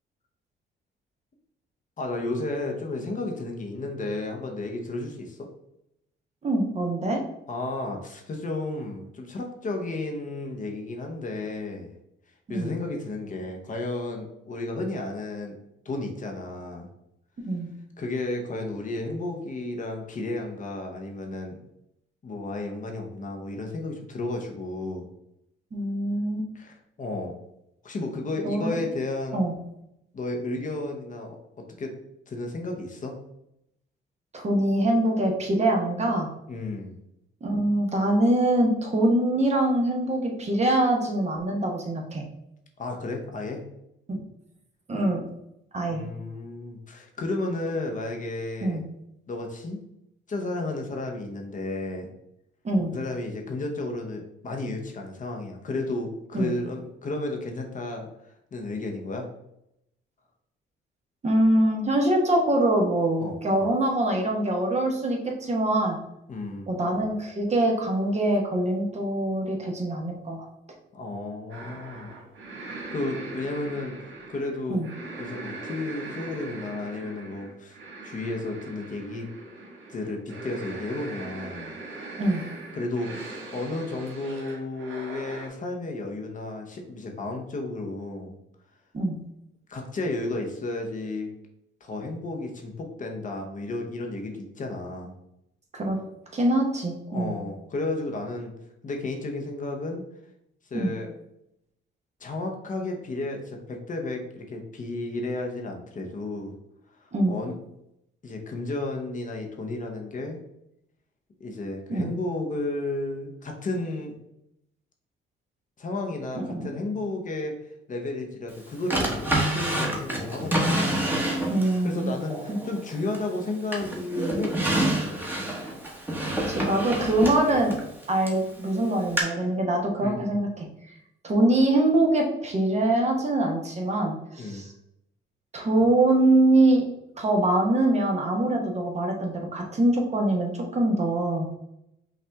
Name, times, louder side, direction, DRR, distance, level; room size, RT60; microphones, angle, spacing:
voice 1, 2.0-5.5 7.5-11.9 12.5-15.6 15.8-16.9 18.0-21.6 22.2-25.1 26.5-27.4 27.8-29.4 30.1-31.9 32.3-33.2 36.5-37.0 42.8-43.6 45.9-48.8 49.3-49.8 50.3-52.1 52.9-59.3 63.2-63.7 66.3-66.7 70.9-72.1 72.6-74.8 75.2-77.8 78.0-79.3 79.9-81.8 82.7-88.4 89.7-91.3 91.8-95.1 97.1-98.5 98.8-100.0 100.7-101.1 102.2-106.5 107.0-107.6 108.2-110.4 111.4-114.2 115.8-120.9 121.8-125.2 130.0-130.4 134.4-134.7, left 2 dB, 40° left, 2 dB, 0.9 m, -33 dB
voice 2, 6.4-7.2 12.5-12.7 17.4-17.7 25.7-26.5 28.4-28.8 29.3-29.5 34.3-36.3 37.4-42.2 44.1-44.2 44.9-45.2 45.7-46.0 48.6-48.8 52.6-52.9 56.3-56.5 61.2-66.0 66.7-70.5 74.7-74.9 82.2-82.4 88.9-89.2 95.7-96.0 96.3-97.3 100.7-100.9 107.1-107.4 111.9-112.1 116.3-116.7 121.5-122.2 122.5-122.6 126.2-127.8 128.1-130.7 131.2-134.7 135.5-136.8 137.2-141.5, right 1 dB, 35° right, 1 dB, 1.1 m, -24 dB
sound 1, 71.5-85.5, right 2 dB, 80° right, 1.5 m, -40 dB
Drawer open or close, 118.9-121.8 122.3-123.4 123.7-128.4 129.2-129.3, right 1 dB, 10° right, 1.3 m, -27 dB
5.6 x 2.5 x 3.5 m, 0.81 s
cardioid pair, 90°, 20 cm